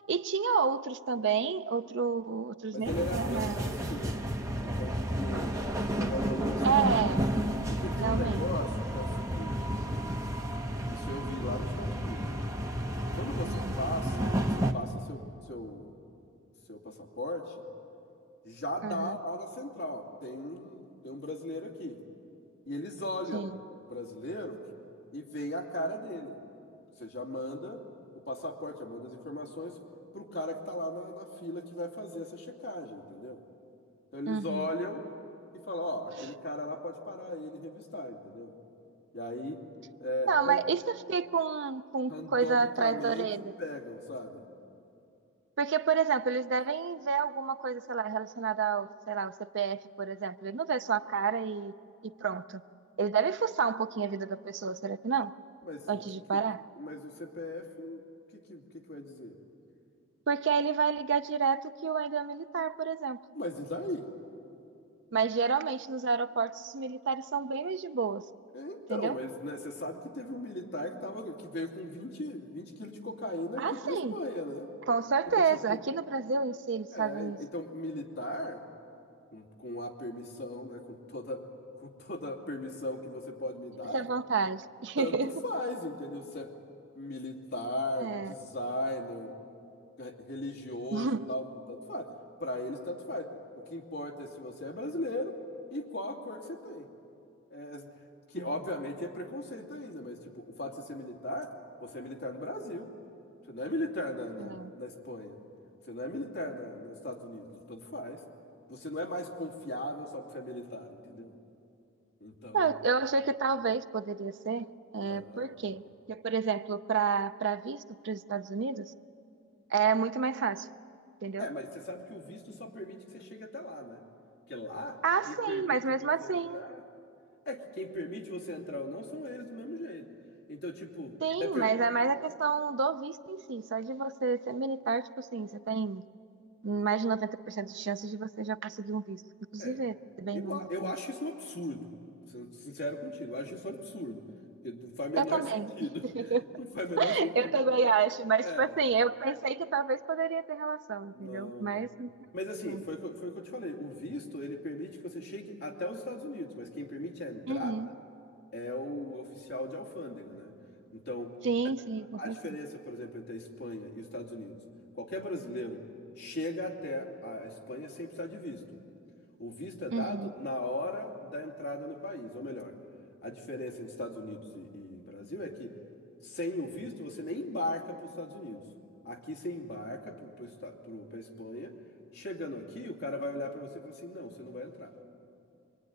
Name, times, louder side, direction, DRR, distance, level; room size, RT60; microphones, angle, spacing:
voice 1, 0.1-3.7 6.6-7.3 8.0-8.5 13.4-13.8 18.8-19.2 23.3-23.5 34.3-34.7 36.2-36.3 40.3-40.8 41.1-43.5 45.6-51.7 52.0-52.6 53.0-55.3 55.9-56.6 60.3-63.2 65.1-68.2 68.9-69.2 73.6-74.1 74.9-77.4 83.9-85.3 88.0-88.3 90.9-91.3 98.4-98.5 104.5-104.7 112.5-115.8 116.1-118.9 119.7-120.7 121.2-121.5 125.0-126.6 131.2-136.0 136.6-139.2 139.5-140.9 145.2-145.7 146.1-146.4 147.0-152.1 152.7-152.8 157.5-157.9 161.4-162.4 169.9-170.3, right 5 dB, 60° right, 12 dB, 0.6 m, -30 dB
voice 2, 2.7-4.2 4.6-5.6 6.0-6.8 7.7-9.7 10.9-12.2 13.1-15.9 16.7-17.6 18.4-22.0 22.7-23.5 23.9-24.6 25.1-26.4 27.0-27.8 28.1-29.8 30.1-33.4 34.1-35.0 35.5-38.5 39.1-39.6 40.0-40.6 42.1-43.3 43.6-44.4 55.6-56.0 56.3-56.4 56.8-58.0 58.3-58.6 58.9-59.4 63.3-64.1 68.5-74.7 75.3-75.8 76.9-78.6 79.3-81.5 81.8-84.0 85.0-86.5 86.9-89.3 90.0-92.1 92.4-95.4 95.7-96.9 97.5-97.9 98.3-101.5 101.8-102.9 103.5-105.4 105.8-108.2 108.7-111.3 112.2-112.7 114.9-115.8 121.4-124.0 124.5-126.8 127.4-130.1 130.5-131.7 139.6-139.8 140.3-141.9 142.3-144.2 144.6-145.4 145.7-147.5 148.4-148.8 151.1-151.8 152.3-157.7 158.5-160.5 160.9-161.4 162.2-164.6 164.9-165.8 166.2-168.8 169.4-172.8 173.2-175.8 176.2-178.7 179.0-181.8 182.1-184.9, left 1 dB, 55° left, 1 dB, 2.7 m, -38 dB
sound 1, 2.8-14.7, equal, 15° right, 1.2 m, -32 dB
26.0 x 23.5 x 9.4 m, 2.6 s
head